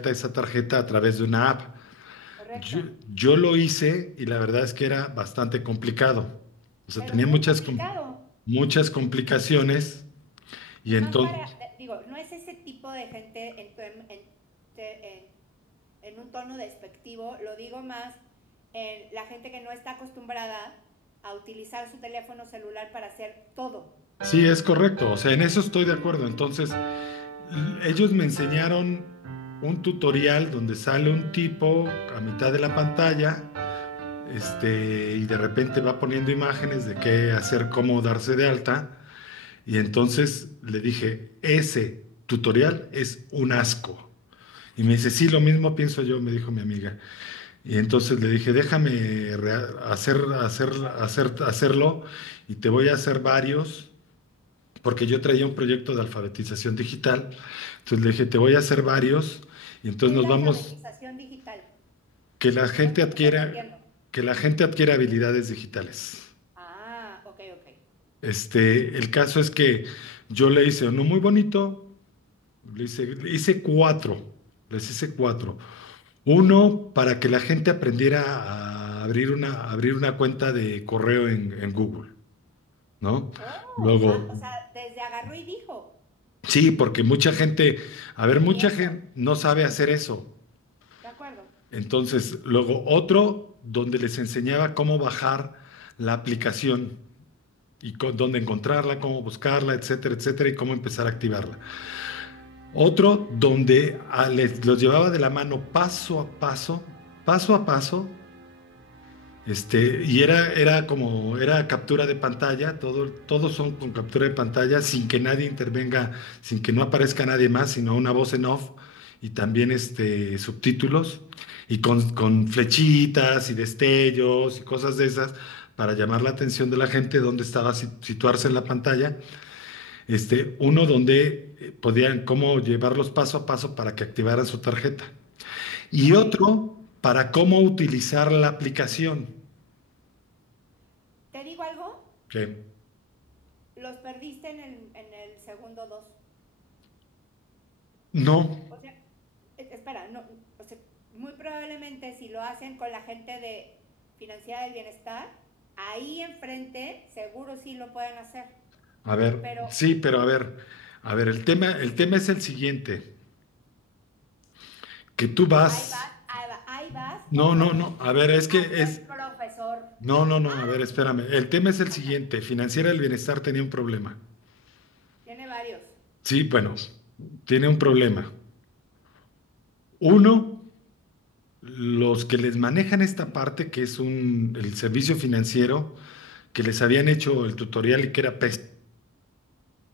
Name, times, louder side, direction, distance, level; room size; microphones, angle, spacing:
voice 1, 0.0-1.7 2.0-6.3 6.9-7.8 8.5-10.0 10.5-11.3 24.2-29.0 29.6-33.4 33.7-33.9 34.2-41.9 42.3-44.1 44.5-53.8 54.8-60.6 62.4-63.5 64.1-66.3 68.2-71.8 72.7-74.2 74.7-76.0 76.3-82.0 83.0-84.2 86.4-90.2 91.7-96.9 97.8-102.3 102.7-106.9 107.3-108.1 109.5-135.1 135.4-136.6 137.0-139.3 142.3-142.5 148.1-148.5 159.1-159.4 159.7-163.0 164.6-165.8 167.3-168.9 170.0-174.1 176.3-176.9 177.2-178.3 180.0-180.5 181.6-188.6, left 5 dB, 60° left, 0.4 m, -23 dB
voice 2, 2.4-2.9 7.0-8.2 10.9-14.3 14.7-15.3 16.0-18.2 18.7-20.7 21.2-23.9 50.8-51.1 60.0-61.7 62.8-63.0 63.2-63.7 66.6-67.8 83.4-85.9 88.4-88.9 91.0-91.5 136.0-136.4 141.3-142.0 143.8-146.1 148.7-148.9 149.6-150.8 151.1-153.7 154.2-155.3 155.8-158.5 159.4-159.7 165.7-167.9 168.5-169.9 170.5-170.9 171.9-172.0 175.3-175.9, right 2 dB, 10° right, 0.8 m, -39 dB
sound 1, 24.2-37.9, right 6 dB, 90° right, 0.5 m, -36 dB
sound 2, 100.8-116.0, right 2 dB, 50° right, 1.0 m, -49 dB
9.2 x 5.6 x 7.0 m
head